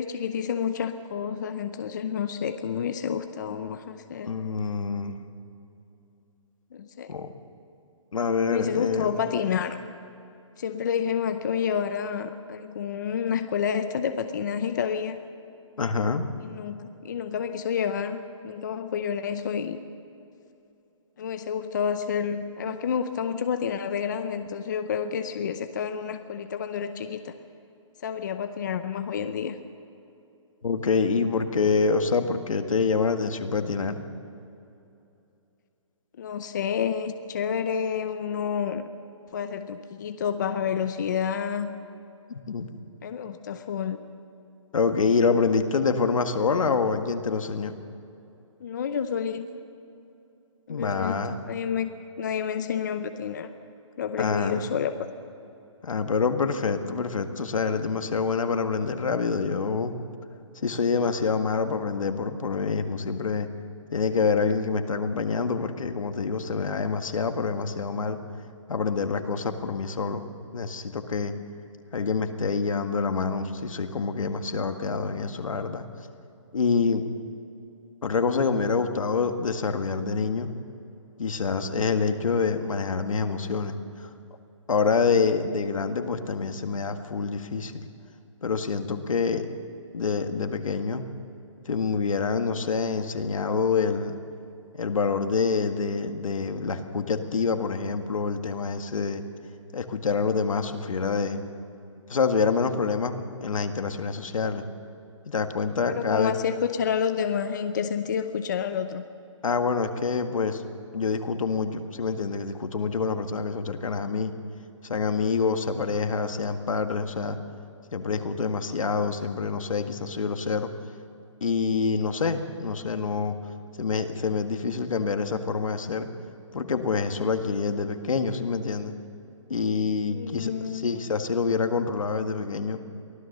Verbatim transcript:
chiquita hice muchas cosas, entonces no sé qué me hubiese gustado más hacer. Mm, No sé. oh, a Me ver, hubiese gustado em, patinar. Siempre le dije a mi mamá que me llevara a alguna escuela de estas de patinaje que había ajá. y nunca, y nunca me quiso llevar, nunca me apoyó en eso y me hubiese gustado hacerlo. Además que me gusta mucho patinar de grande, entonces yo creo que si hubiese estado en una escuelita cuando era chiquita, sabría patinar más hoy en día. Ok, ¿y por qué, o sea, por qué te llama la atención patinar? No sé, es chévere, uno puede hacer truquitos, baja velocidad. Ujú. A mí me gusta full. Ok, ¿y lo aprendiste de forma sola o alguien te lo enseñó? No, yo solita, yo solita. Va, Nadie me, nadie me enseñó a patinar. Lo aprendí yo ah, sola, pues. ah, pero perfecto, perfecto, o sea, eres demasiado buena para aprender rápido. Yo sí soy demasiado malo para aprender por, por mí mismo. Siempre tiene que haber alguien que me está acompañando porque, como te digo, se me da demasiado, pero demasiado mal aprender las cosas por mí solo. Necesito que alguien me esté ahí llevando de la mano. Sí, soy como que demasiado quedado en eso, la verdad. Y otra cosa que me hubiera gustado desarrollar de niño, quizás es el hecho de manejar mis emociones. Ahora de, de grande, pues también se me da full difícil, pero siento que de, de pequeño, si me hubieran, no sé, enseñado el, el valor de, de, de la escucha activa, por ejemplo, el tema ese de escuchar a los demás, sufriera de, o sea, tuviera menos problemas en las interacciones sociales. Si te das cuenta, Pero cada ¿cómo vez. así escuchar a los demás? ¿En qué sentido escuchar al otro? Ah, bueno, es que pues yo discuto mucho, ¿sí me entiendes? Discuto mucho con las personas que son cercanas a mí, sean amigos, sea pareja, sean padres, o sea, siempre discuto demasiado, siempre, no sé, quizás soy grosero y no sé, no sé, no, se me, se me es difícil cambiar esa forma de ser porque pues eso lo adquirí desde pequeño, ¿sí me entiendes? Y quizás, sí, Mm, quizás si lo hubiera controlado desde pequeño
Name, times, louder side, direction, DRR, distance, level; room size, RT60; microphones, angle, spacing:
voice 1, 0.0-4.3 6.7-7.1 8.5-9.8 10.6-15.2 16.4-19.8 21.2-27.3 28.0-29.5 36.2-38.8 39.3-41.7 43.0-44.0 48.6-49.5 50.7-51.2 51.5-51.9 52.2-53.5 54.0-55.1 105.9-109.0 130.1-131.1, left 7 dB, 35° left, 9 dB, 0.7 m, -29 dB
voice 2, 4.2-5.2 7.1-7.3 8.1-9.2 15.8-16.2 30.6-34.0 42.3-42.7 44.7-47.8 50.7-51.4 54.2-54.6 55.8-59.9 60.6-63.5 63.9-68.2 68.7-71.3 71.9-75.9 76.5-77.0 78.0-80.5 81.2-84.1 84.7-87.8 88.4-89.5 89.9-91.0 91.7-94.2 94.8-99.2 99.7-101.4 102.1-104.7 105.3-106.3 109.4-110.6 110.9-114.3 114.8-117.4 117.9-120.7 121.4-123.4 123.8-126.1 126.5-128.9 129.5-132.8, left 5 dB, 85° left, 7 dB, 1.8 m, -26 dB
23.5 x 16.5 x 6.8 m, 2.7 s
hypercardioid pair, 170°, 17 cm